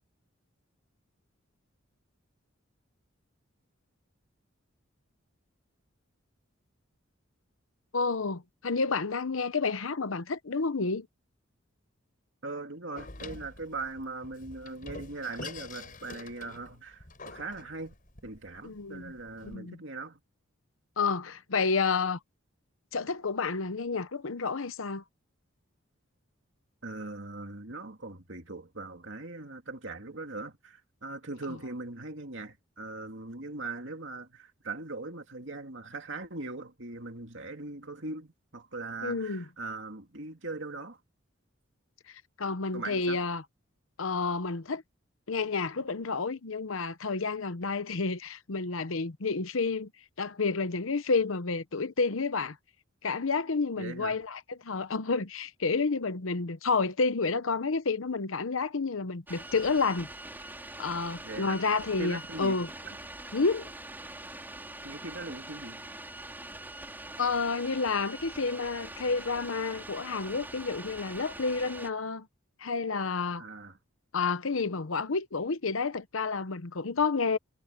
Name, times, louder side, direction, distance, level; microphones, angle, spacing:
voice 1, 7.9-11.1 18.6-19.1 19.4-19.8 21.0-22.2 22.9-25.0 39.0-39.4 42.1-43.4 44.0-44.8 45.3-49.9 50.2-52.6 53.0-60.1 60.8-62.7 63.3-63.7 67.2-72.3 72.6-73.4 74.1-77.4, left 4 dB, 80° left, 0.9 m, -30 dB
voice 2, 12.4-17.9 18.2-20.2 26.8-41.0 42.7-43.2 53.8-54.2 61.2-61.6 62.0-63.0 64.8-65.9 73.4-73.8, right 3 dB, 60° right, 2.7 m, -40 dB
Door, 12.9-19.6, left 3 dB, 40° left, 5.7 m, -46 dB
sound 1, 59.3-71.9, right 2 dB, 10° right, 4.2 m, -44 dB
head